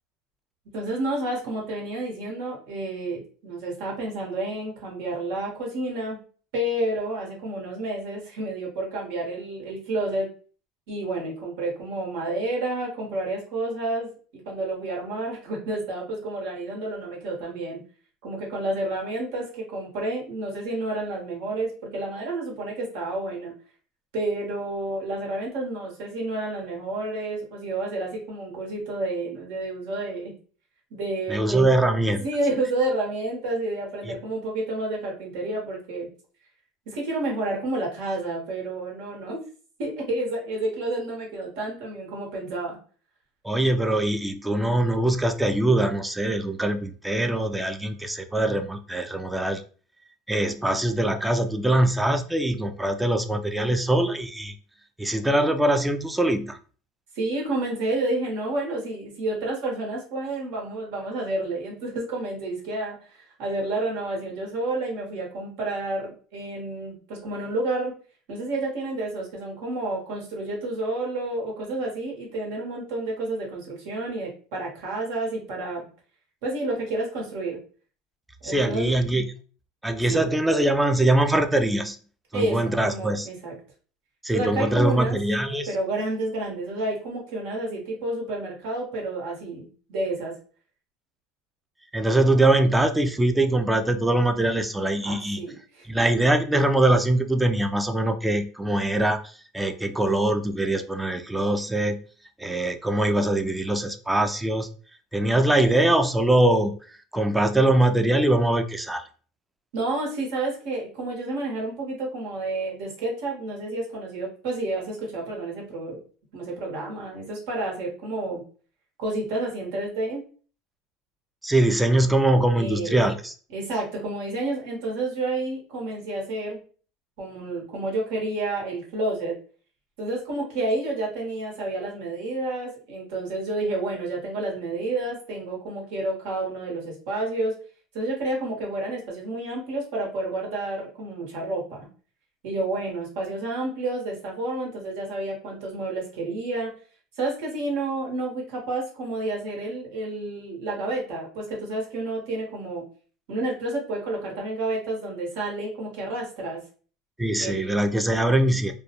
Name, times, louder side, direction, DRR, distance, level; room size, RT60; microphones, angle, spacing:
voice 1, 0.7-6.2 6.5-10.3 10.9-14.1 14.5-17.8 18.2-23.5 24.1-30.3 30.9-31.5 32.2-36.1 36.9-39.4 39.8-42.8 57.1-67.9 68.3-75.9 76.4-77.6 78.4-78.9 80.1-80.3 82.3-83.6 84.3-85.2 85.7-90.3 95.0-95.9 109.7-116.0 116.3-118.4 119.0-120.2 122.5-123.0 123.5-126.6 127.2-129.3 130.0-137.5 137.9-141.9 142.4-146.7 147.2-152.8 153.3-156.6 157.4-157.7, right 2 dB, 80° right, -1 dB, 1.0 m, -30 dB
voice 2, 31.3-32.2 34.1-34.2 43.4-49.6 50.3-54.5 55.0-56.6 78.4-79.3 79.8-82.0 82.3-83.3 84.2-85.7 91.9-95.4 95.9-102.0 102.4-104.7 105.1-106.7 107.1-109.0 121.4-123.3 157.2-158.7, right 1 dB, 5° right, 7 dB, 0.3 m, -22 dB
2.2 x 2.2 x 2.8 m, 0.40 s
supercardioid pair, 125°, 0 cm